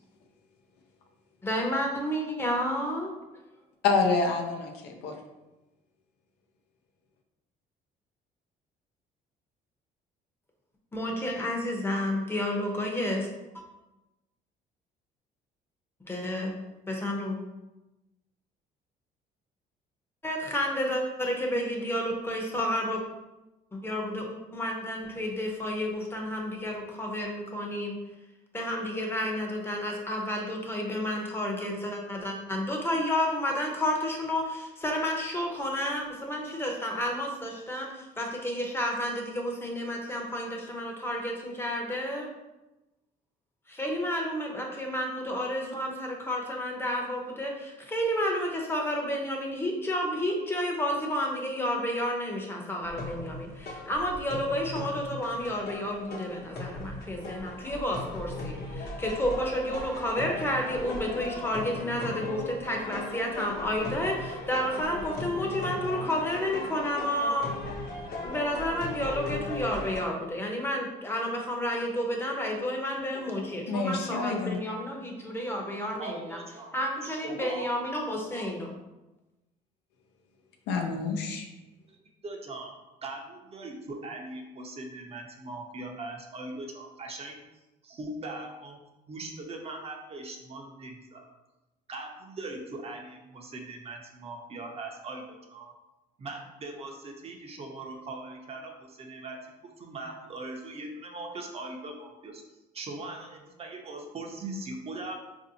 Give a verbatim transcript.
صدای من میاد؟ آره الان اوکی برو. موجی عزیزم دیالوگای بزن رو خنده داره که بگی دیالوگای ساغر با بیار بوده اومدن توی دفاعی گفتن همدیگه رو کاور میکنیم به همدیگه رأی ندادن، از اول دوتایی به من تارگت زدن، دوتا یار اومدن کارتشون رو سر من شو کنن. مثلا من چی داشتم؟ الماس داشتم وقتی که یه شهروند دیگه حسین نعمتی هم پایین داشته منو تارگت میکرده. خیلی معلومه توی محمود و آرزو هم سر کارت من دعوا بوده. خیلی معلومه که ساغر و بنیامین هیچ جا هیچ جای بازی با هم دیگه یار به یار نمیشن ساغر و بنیامین. اما دیالوگای شما دوتا با هم یار به یار بوده به نظر من توی ذهنم توی بازپرسی که تو پا شدی اونو کاور کردی، اون به تو هیچ تارگتی نزده، گفته تک وصیتم آیده، در آخرم گفته موجی من تو رو کاور نمی‌کنم. به نظر من دیالوگتون یار به یار بوده. یعنی من الان بخوام رأی دو بدم رأی دو من به موجیه، چون من ساغر بنیامین رو هیچ جوره یار به یار نمی‌بینم. همچنین بنیامین و حسین رو. ممنوش آیدا جان قبول داری تو علی حسین نعمتی مافیا هست؟ آیدا جان قشنگ خوب به حرفام گوش بده، من حرف اشتباه نمیزنم. قبول داری تو علی حسین نعمتی مافیا هست آیدا جان؟ من به واسطه‌ای که شما رو کاور کردم حسین نعمتی میگفت تو محمود آرزو یه دونه مافیاس، آیدا مافیاس. شما الان امروز مگه بازپرس نیستی؟ خودم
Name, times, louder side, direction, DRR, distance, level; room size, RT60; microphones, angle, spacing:
voice 1, 1.4-3.1 10.9-13.3 16.0-16.6 16.9-17.4 20.2-23.0 23.7-27.9 28.5-42.3 43.7-67.5 68.2-76.4 76.7-78.7, left 1 dB, 15° left, 1 dB, 0.7 m, -31 dB
voice 2, 3.8-5.1 73.7-74.6 80.7-81.4, left 4 dB, 85° left, 3 dB, 0.6 m, -27 dB
sound 1, 52.8-70.0, left 2 dB, 60° left, 1.0 m, -38 dB
voice 3, 76.0-77.7 82.2-82.7 83.0-87.4 87.8-88.8 89.1-91.3 91.9-95.7 96.2-102.4 102.7-105.1, right 2 dB, 35° right, 1 dB, 0.7 m, -40 dB
4.2 x 2.6 x 2.7 m, 1.0 s
cardioid pair, 110°, 17 cm